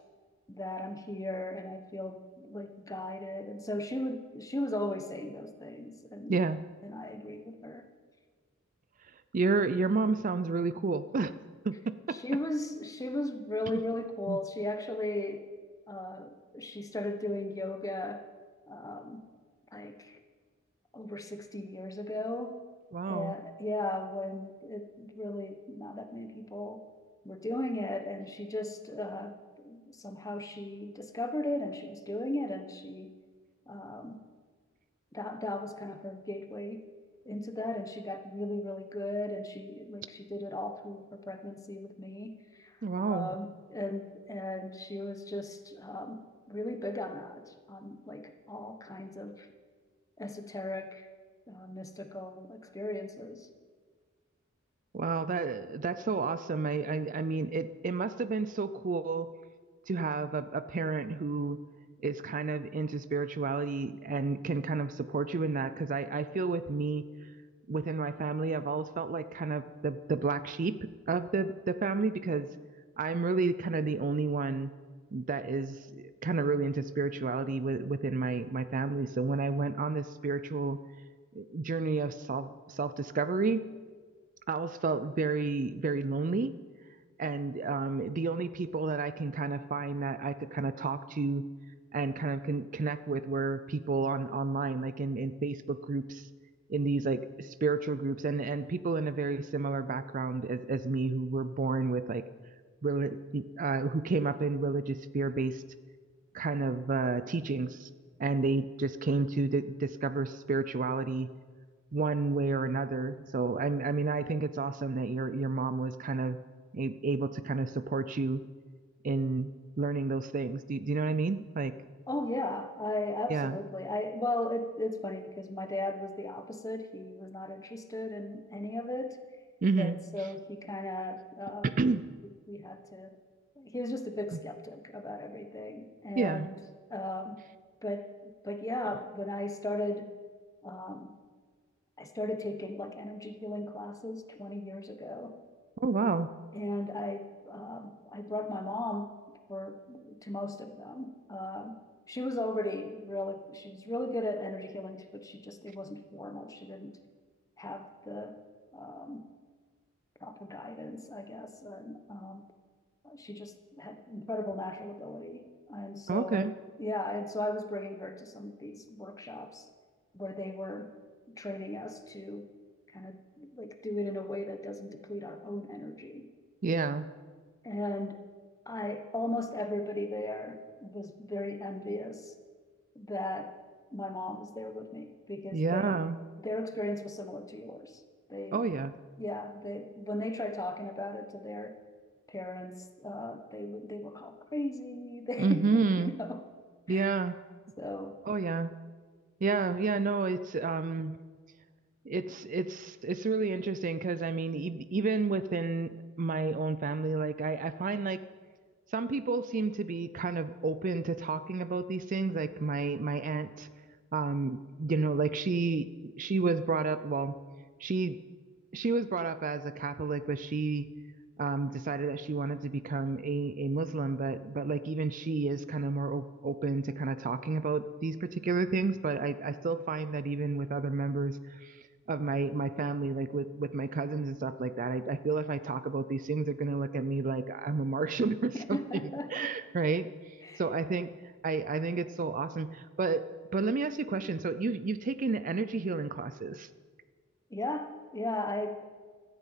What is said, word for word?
that I'm here and I feel like guided. And so she would she was always saying those things, and Yeah. and I agreed with her. Your your mom sounds really cool. She was she was really, really cool. She actually uh, she started doing yoga um, like over sixty years ago. Wow. And yeah, when it really not that many people were doing it, and she just uh, somehow she discovered it and she was doing it, and she um, that that was kind of her gateway into that, and she got really, really good, and she like she did it all through her pregnancy with me. Wow. um, and and she was just um, really big on that, on like all kinds of esoteric, uh, mystical experiences. Wow, that that's so awesome. I I, I mean it it must have been so cool to have a, a parent who is kind of into spirituality and can kind of support you in that. Because I, I feel with me, within my family, I've always felt like kind of the, the black sheep of the, the family, because I'm really kind of the only one that is kind of really into spirituality with, within my, my family. So when I went on this spiritual journey of self self-discovery, I always felt very, very lonely. And um, the only people that I can kind of find that I could kind of talk to and kind of con- connect with were people on online, like in, in Facebook groups, in these like spiritual groups, and, and people in a very similar background as, as me, who were born with like, uh, who came up in religious fear-based kind of uh, teachings, and they just came to d- discover spirituality one way or another. So I, I mean, I think it's awesome that your your mom was kind of a- able to kind of support you in learning those things. Do, do you know what I mean? Like, Oh yeah, I yeah. absolutely. I well, it, it's funny because my dad was the opposite. He was not interested in any of it, and Mm-hmm. so he kind of um, we, we had to. He was just a big skeptic about everything, Yeah. and um, but but yeah, when I started, um, I started taking like energy healing classes twenty years ago, Oh wow. and I um, I brought my mom for to most of them. Um, she was already really she was really good at energy healing, but she just it wasn't formal. She didn't have the um, proper guidance, I guess, and um, she just had incredible natural ability. And so Okay. yeah, and so I was bringing her to some of these workshops where they were training us to kind of like do it in a way that doesn't deplete our own energy. Yeah. And I almost everybody there was very envious that my mom was there with me because they Yeah. their experience was similar to yours. They Oh yeah. yeah they when they tried talking about it to their parents, uh, they they were called crazy. They you Mm-hmm. know Yeah. so Oh yeah. Yeah. Yeah. No, it's um it's it's it's really interesting, because I mean, e- even within my own family, like I, I find like some people seem to be kind of open to talking about these things. Like my my aunt, um, you know, like she she was brought up. Well, she she was brought up as a Catholic, but she um, decided that she wanted to become a, a Muslim. But but like even she is kind of more op- open to kind of talking about these particular things. But I I still find that even with other members of my my family, like with with my cousins and stuff like that, I, I feel if I talk about these things, they're gonna look at me like I'm a Martian or something, right? So I think I I think it's so awesome. But but let me ask you a question. So you've you've taken energy healing classes. yeah yeah I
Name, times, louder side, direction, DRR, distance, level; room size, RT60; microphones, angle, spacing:
voice 1, 0.5-6.4 6.8-7.9 12.1-15.5 15.9-18.2 18.7-19.2 19.7-20.2 20.9-22.6 23.1-26.8 27.2-33.1 33.7-34.2 35.1-36.8 37.2-42.8 43.1-49.5 50.2-51.1 51.5-53.5 122.1-129.2 129.8-131.7 132.5-133.2 133.6-136.5 136.9-137.4 137.8-140.1 140.6-141.2 142.0-145.4 146.5-149.2 149.5-151.8 152.1-157.0 157.6-158.3 158.7-159.3 160.2-162.5 163.0-169.7 170.1-170.9 171.3-172.5 172.9-176.3 177.6-178.2 178.7-182.3 182.9-183.5 183.9-186.0 186.4-188.0 188.3-188.6 189.2-191.8 192.3-196.4 196.9-197.2 197.8-198.2 238.5-239.5 240.4-240.6 247.5-248.9, left 1 dB, 15° left, 7 dB, 1.2 m, -37 dB
voice 2, 6.3-6.6 9.3-11.3 11.6-12.2 14.3-14.4 22.9-23.3 42.8-43.3 54.9-59.3 59.9-61.6 62.0-67.1 67.7-72.5 73.0-74.7 75.1-80.8 81.3-83.7 84.5-86.5 87.2-91.4 91.9-96.3 96.7-102.3 102.8-105.6 106.3-107.9 108.2-111.3 111.9-116.4 116.7-118.4 119.0-119.5 119.8-121.7 123.3-123.6 129.6-130.0 131.6-132.1 136.2-136.5 145.8-146.3 166.1-166.5 176.6-177.1 185.5-186.2 188.5-188.9 195.4-196.1 196.9-197.4 198.2-198.7 199.4-201.1 202.0-208.2 208.9-213.7 214.1-217.3 217.8-218.2 218.7-220.9 221.4-231.8 232.1-238.8 239.3-241.1 241.4-246.7, right 4 dB, 40° right, 14 dB, 0.5 m, -31 dB
16.0 x 13.5 x 5.8 m, 1.5 s
head